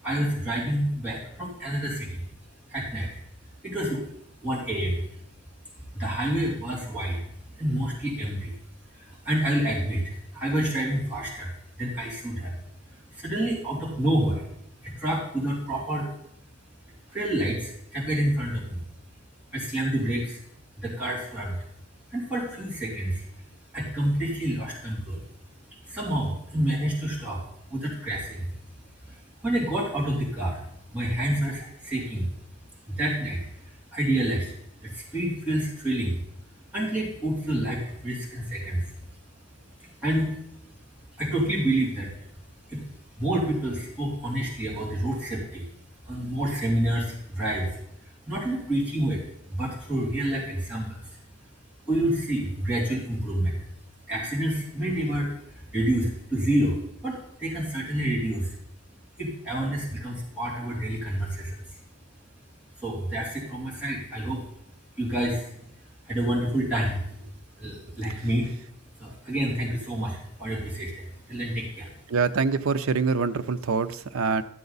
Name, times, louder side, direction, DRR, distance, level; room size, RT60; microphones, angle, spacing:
voice 1, 0.0-2.3 2.7-4.0 4.4-5.0 5.9-7.2 7.6-8.5 8.9-12.6 12.9-14.5 14.8-16.1 17.1-18.8 19.5-20.4 20.7-21.6 22.1-23.2 23.7-25.2 25.7-27.4 27.7-28.5 28.8-30.6 30.9-32.3 32.9-36.2 36.7-38.9 39.8-40.3 41.1-42.3 42.7-42.8 43.1-45.7 46.0-47.7 48.0-51.2 51.8-53.6 54.1-58.6 59.2-61.8 62.8-64.4 65.0-65.7 66.0-67.0 67.6-68.5 69.0-71.9, right 1 dB, 5° right, -7 dB, 2.8 m, -28 dB
voice 2, 72.1-74.4, right 4 dB, 90° right, 11 dB, 0.5 m, -25 dB
12.5 x 7.7 x 4.0 m, 0.74 s
head